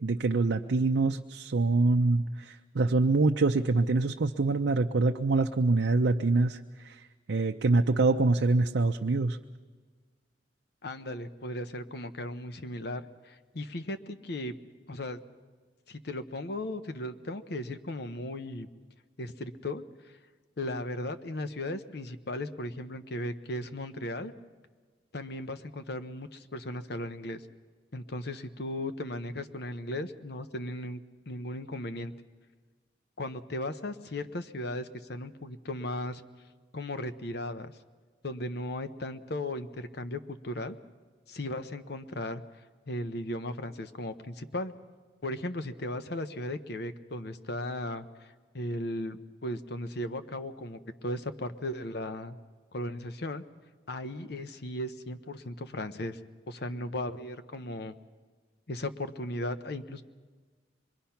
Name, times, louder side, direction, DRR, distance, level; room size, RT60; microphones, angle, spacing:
voice 1, 0.0-6.6 6.8-7.0 7.3-9.4, right 3 dB, 75° right, 4 dB, 0.6 m, -25 dB
voice 2, 10.8-14.6 14.9-15.2 15.9-18.7 19.2-19.8 20.6-24.3 25.1-27.4 27.9-31.0 31.3-32.1 33.2-36.2 36.7-37.7 38.2-40.8 41.3-42.4 42.9-44.7 45.2-52.4 52.7-53.4 53.9-56.2 56.5-57.9 58.7-60.0, left 1 dB, 65° left, 11 dB, 0.9 m, -36 dB
25.5 x 22.0 x 5.8 m, 1.5 s
head